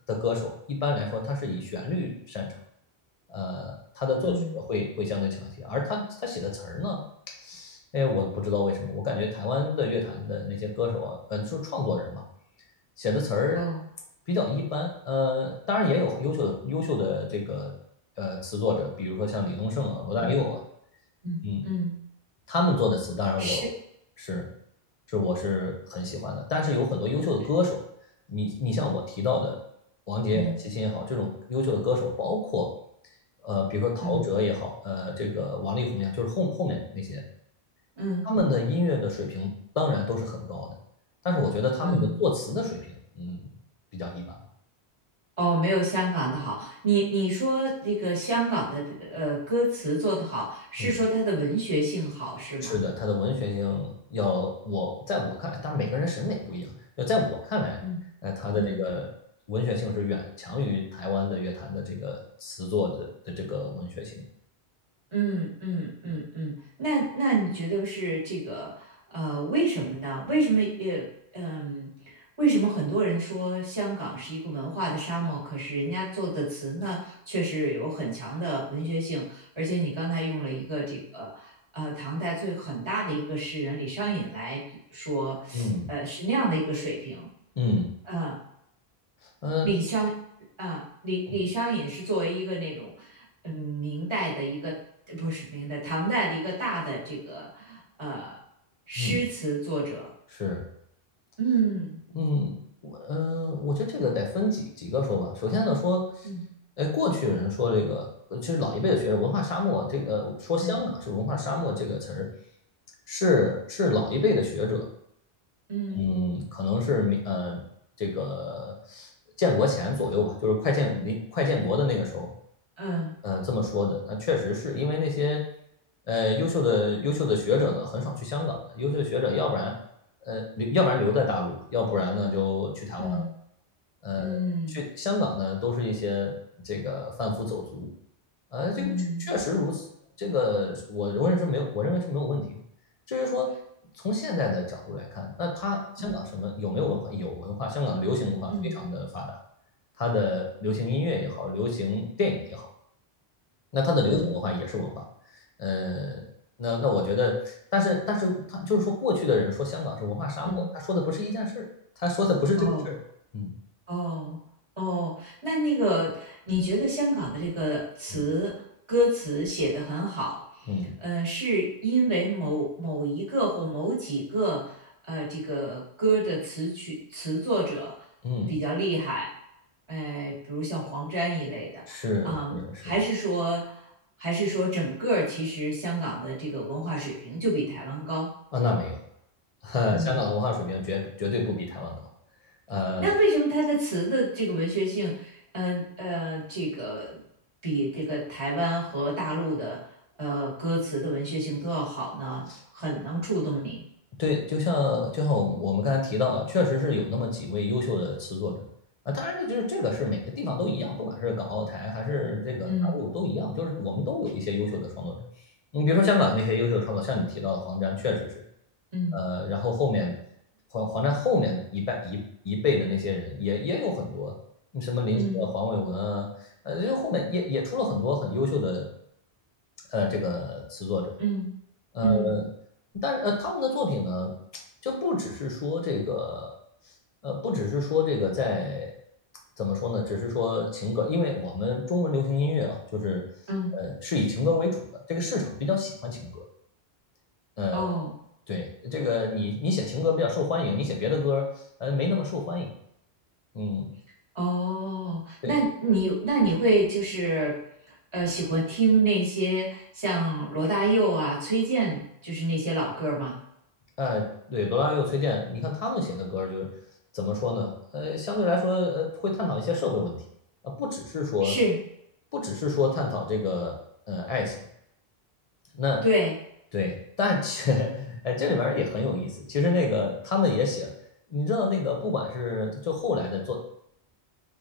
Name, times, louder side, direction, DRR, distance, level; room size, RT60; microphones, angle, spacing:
voice 1, 0.1-2.5 3.3-7.0 7.4-12.2 13.0-13.6 14.3-17.7 18.2-20.6 21.4-21.6 22.5-23.7 24.2-24.5 25.1-27.8 28.3-29.6 30.1-32.8 33.4-37.2 38.2-40.7 41.2-43.5 43.9-44.2 50.8-50.9 52.6-57.8 58.2-59.1 59.5-64.2 85.5-85.9 87.6-87.9 89.4-89.7 91.3-91.4 99.0-99.2 100.3-100.7 102.1-102.6 102.8-106.3 106.8-112.3 113.1-114.9 115.9-117.6 118.0-119.1 119.4-122.3 123.2-125.5 126.1-129.8 130.2-133.2 134.0-134.4 134.7-136.3 136.6-137.9 138.5-138.9 139.2-139.8 140.2-142.6 143.1-143.6 144.0-149.4 150.0-152.7 153.7-155.0 155.6-156.2 156.6-161.7 162.0-163.0 163.3-163.5 168.1-168.2 170.7-170.9 178.2-178.5 181.9-183.0 188.5-189.0 189.6-191.9 192.7-193.1 202.5-202.6 204.2-208.6 209.1-215.2 215.7-218.3 219.1-220.2 220.7-224.4 224.7-228.9 229.9-231.1 231.9-232.5 232.9-234.3 234.8-236.5 237.2-238.9 239.6-243.3 243.7-246.4 247.6-248.0 248.5-251.5 251.8-252.7 253.5-253.9 255.4-255.5 264.0-266.7 267.1-270.2 270.6-271.6 272.3-273.8 274.1-274.6 275.7-276.0 276.7-280.9 281.3-283.6, left 3 dB, 50° left, 1 dB, 0.5 m, -28 dB
voice 2, 4.2-4.6 13.6-13.8 20.2-20.4 21.2-22.0 23.4-23.6 30.3-30.6 34.0-34.3 38.0-38.3 41.8-42.1 45.4-52.8 57.8-58.0 58.5-58.8 65.1-71.1 71.3-84.6 84.9-87.3 88.1-88.4 89.6-90.1 90.6-94.8 95.1-98.4 98.9-100.1 101.4-102.0 106.2-106.4 110.6-110.8 115.7-116.0 122.8-123.2 133.0-133.3 134.2-134.8 138.7-139.3 146.0-146.2 148.5-148.8 154.1-154.4 160.4-160.7 162.6-162.9 163.9-164.4 164.8-168.6 168.9-170.7 171.0-174.7 175.1-177.9 178.5-179.3 179.9-182.0 182.2-183.8 184.2-188.3 189.9-190.2 193.0-197.2 197.6-199.8 200.2-202.5 202.7-203.8 212.7-212.9 218.9-219.2 225.1-225.4 231.2-231.5 232.0-232.3 243.5-243.8 247.7-248.1 254.3-257.6 258.1-263.4 271.4-271.8 276.0-276.3, right 2 dB, 30° right, -6 dB, 0.9 m, -28 dB
3.1 x 2.3 x 2.5 m, 0.73 s
omnidirectional pair, 1.1 m